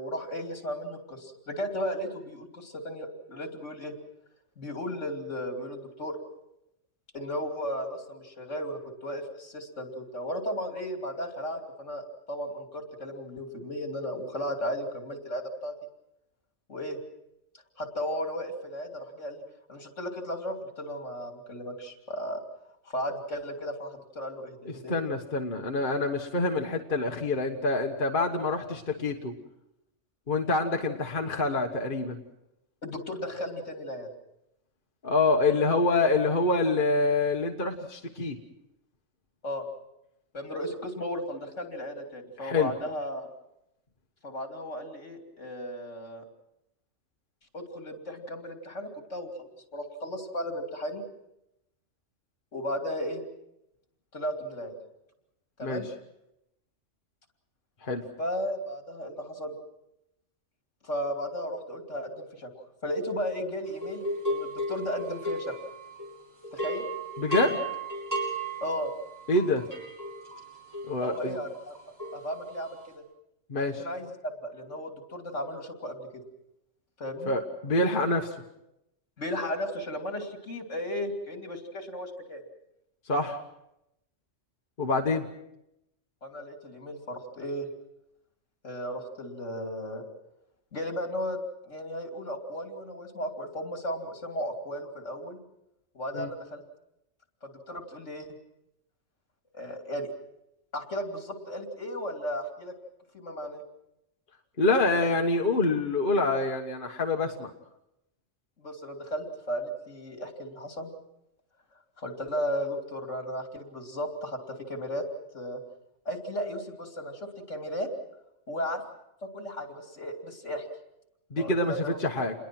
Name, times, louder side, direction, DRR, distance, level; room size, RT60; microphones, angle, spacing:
voice 1, 0.0-3.9 4.6-6.2 7.1-15.7 16.7-17.0 17.8-19.4 19.7-22.4 22.8-25.0 32.8-34.1 39.4-39.7 40.3-43.3 44.2-46.2 47.5-51.0 52.5-53.2 54.1-54.7 55.6-55.9 58.2-59.5 60.8-62.5 62.8-65.5 66.5-66.8 68.6-68.9 71.0-71.8 72.1-73.0 73.5-76.2 77.0-77.3 79.2-82.4 86.2-87.7 88.6-90.0 90.7-91.4 91.6-95.4 95.9-96.6 97.4-98.3 99.5-100.1 100.7-102.7 103.1-103.6 108.6-110.9 112.0-115.0 115.3-115.6 116.0-117.9 118.5-118.8 119.2-120.6 121.4-122.0, equal, 75° left, 4 dB, 3.2 m, -35 dB
voice 2, 24.6-29.3 30.3-32.2 35.0-38.4 42.4-42.7 55.6-55.8 57.8-58.0 67.2-67.6 69.3-69.6 70.9-71.4 73.5-73.8 77.3-78.3 83.1-83.4 84.8-85.3 96.1-96.3 104.6-107.5 121.3-122.3, left 2 dB, 45° left, 2 dB, 1.6 m, -26 dB
sound 1, 63.8-66.1 66.4-72.8, right 1 dB, 15° right, 7.3 m, -35 dB
28.0 x 21.0 x 6.0 m, 0.85 s
omnidirectional pair, 1.3 m